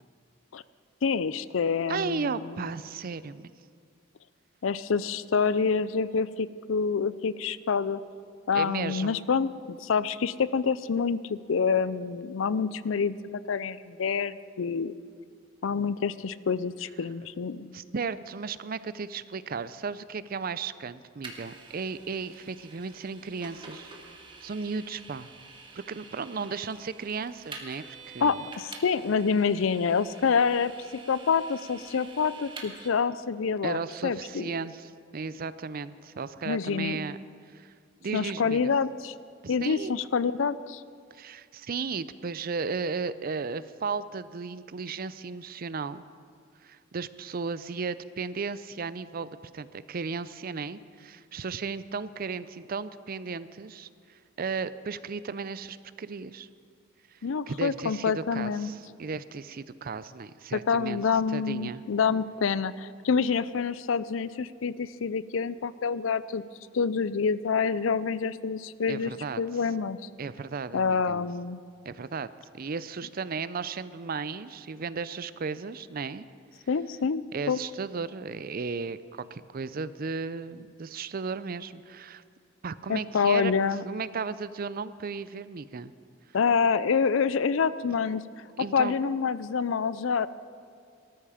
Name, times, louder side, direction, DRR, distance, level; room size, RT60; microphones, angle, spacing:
voice 1, 1.0-2.7 4.6-8.0 8.5-14.9 15.6-17.7 28.2-30.7 31.1-33.8 34.0-34.5 36.4-37.0 38.1-39.1 39.5-40.8 57.2-58.7 60.5-66.4 66.7-69.1 69.4-70.0 70.7-71.6 76.7-77.6 82.9-83.8 86.3-88.2 88.6-90.3, left 5 dB, 80° left, 17 dB, 0.5 m, -27 dB
voice 2, 1.9-3.5 8.5-9.3 17.7-24.0 24.4-25.3 25.8-28.5 33.6-37.2 37.5-37.7 38.0-38.6 39.4-40.0 41.1-46.0 46.6-49.3 49.5-53.9 54.4-56.5 57.5-61.0 61.3-61.8 68.9-69.4 70.2-71.3 71.8-76.3 77.3-82.2 82.6-83.5 83.8-85.9 88.6-89.0, right 5 dB, 50° right, 15 dB, 0.5 m, -35 dB
Vehicle, 21.2-32.9, right 3 dB, 25° right, 1.8 m, -47 dB
19.0 x 13.5 x 5.0 m, 2.2 s
head